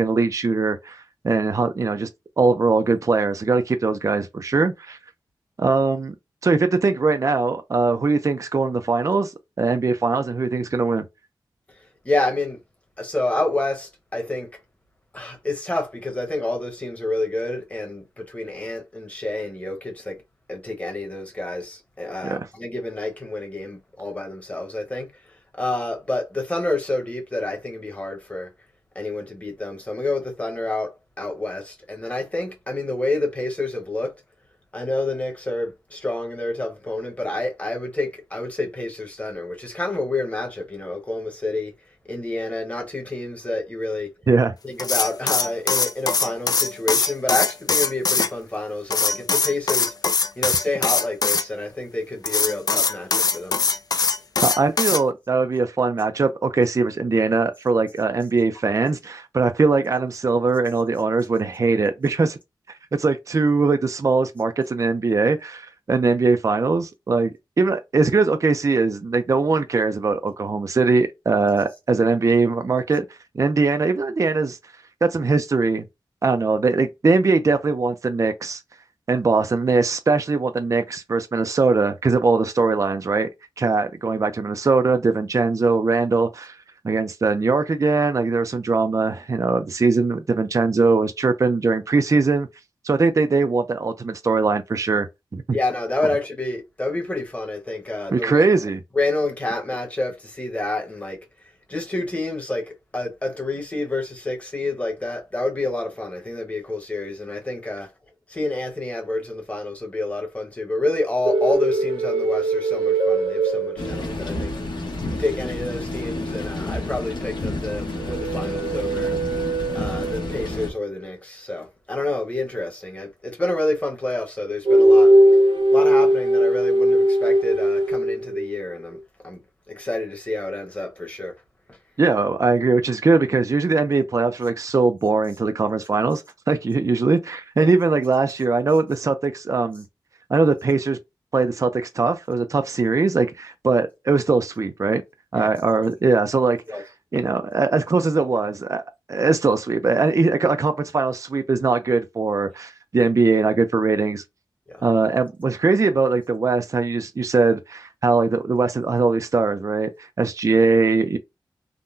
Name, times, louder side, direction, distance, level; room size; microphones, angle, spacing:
voice 1, 0.0-2.1 2.4-5.0 5.6-6.1 6.4-11.0 22.2-22.5 44.3-44.5 54.4-62.4 63.0-67.3 67.6-73.0 73.3-74.6 75.0-75.8 76.2-78.6 79.1-83.3 83.6-86.6 86.8-92.5 92.8-95.1 95.3-95.6 98.1-98.8 132.0-139.8 140.3-141.0 141.3-145.0 145.3-146.8 147.1-148.8 149.1-154.2 154.8-161.2, right 4 dB, 40° right, 0.4 m, -21 dB
voice 2, 12.0-12.6 13.0-14.5 15.1-20.2 20.5-25.1 25.5-28.5 28.9-34.1 34.7-41.7 42.1-44.1 44.6-50.0 50.4-53.5 95.5-98.5 98.9-101.2 101.7-107.9 108.3-114.5 115.1-119.2 119.7-125.1 125.7-129.0 129.2-129.4 129.7-131.4 131.7-131.8 137.6-137.7 145.3-145.5 146.7-146.8 154.7-154.8, left 2 dB, 15° left, 1.1 m, -28 dB
sound 1, 44.8-48.3 48.9-51.4 52.2-55.0, left 4 dB, 50° left, 0.4 m, -21 dB
sound 2, 111.2-114.4 118.0-120.6 124.6-128.5, right 1 dB, 75° right, 0.9 m, -19 dB
sound 3, 113.8-120.7, left 2 dB, 65° left, 1.0 m, -30 dB
3.7 x 2.1 x 2.5 m
wide cardioid pair, 90°, 8 cm